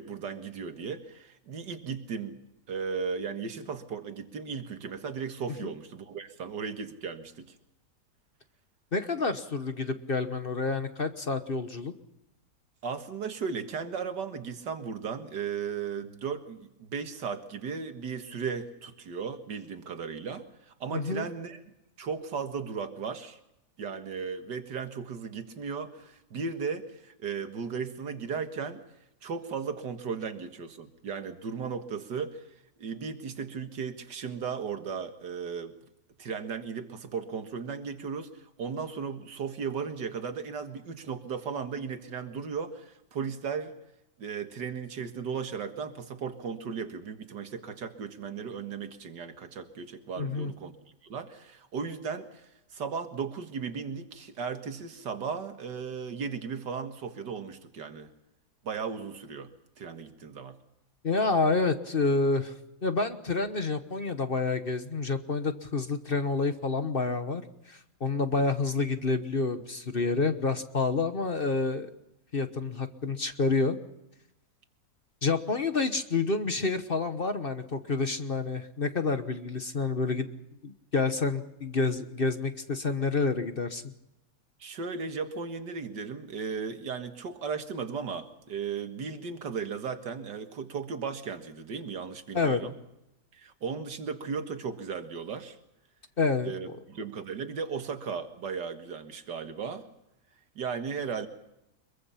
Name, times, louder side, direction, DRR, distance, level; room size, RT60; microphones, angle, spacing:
voice 1, 0.0-2.4 2.7-7.5 12.8-21.6 22.0-23.4 23.8-28.8 29.2-32.4 32.8-35.7 36.2-43.7 44.2-50.7 51.0-52.4 52.7-58.1 58.6-59.5 59.8-60.6 68.3-68.5 84.6-92.7 93.3-95.6 96.4-99.8 100.6-101.3, right 6 dB, 90° right, 8 dB, 2.2 m, -36 dB
voice 2, 8.9-11.9 20.9-21.3 50.2-50.5 61.0-62.5 62.8-67.4 67.7-71.9 72.3-73.8 75.2-80.3 80.6-83.8 92.3-92.6 96.2-96.8, left 3 dB, 35° left, 9 dB, 1.2 m, -28 dB
24.0 x 22.5 x 5.7 m, 0.89 s
omnidirectional pair, 1.8 m